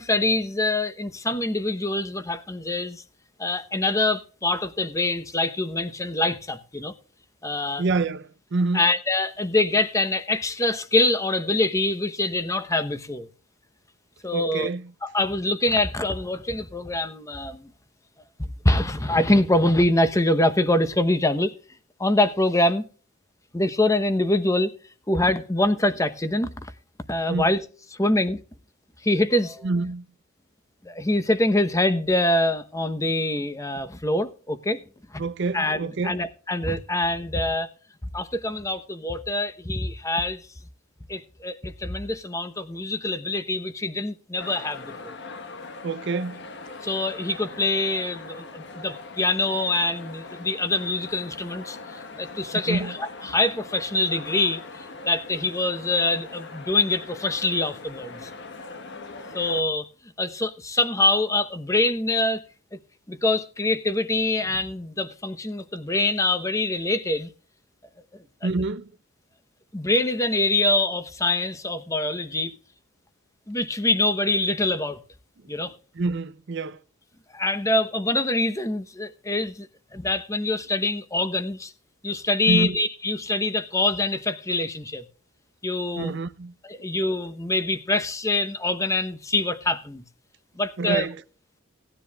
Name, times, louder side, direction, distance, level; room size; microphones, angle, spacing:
voice 1, 0.0-3.0 3.4-6.9 7.4-7.8 8.7-13.3 14.2-14.7 15.0-17.7 18.6-21.5 22.0-22.8 23.5-24.7 25.1-26.7 27.1-27.6 28.0-28.4 29.0-29.7 30.8-34.8 35.1-35.2 35.5-37.7 38.1-40.4 41.1-45.2 46.8-58.3 59.3-59.9 60.2-62.4 62.7-62.8 63.1-67.3 69.7-72.6 73.5-75.0 75.5-75.7 77.3-79.7 79.9-81.7 82.0-85.1 85.6-86.2 86.6-90.0 90.6-91.1, left 2 dB, 15° left, 0.9 m, -24 dB
voice 2, 7.8-8.9 14.3-14.9 27.3-27.5 29.6-30.0 35.2-36.2 45.8-46.4 52.7-52.9 68.4-68.9 76.0-76.8 82.5-82.8 86.0-86.5 90.8-91.2, right 3 dB, 55° right, 0.6 m, -27 dB
Medium Crowd Chatter, 44.4-59.6, left 3 dB, 55° left, 1.3 m, -41 dB
18.0 x 10.0 x 2.3 m
head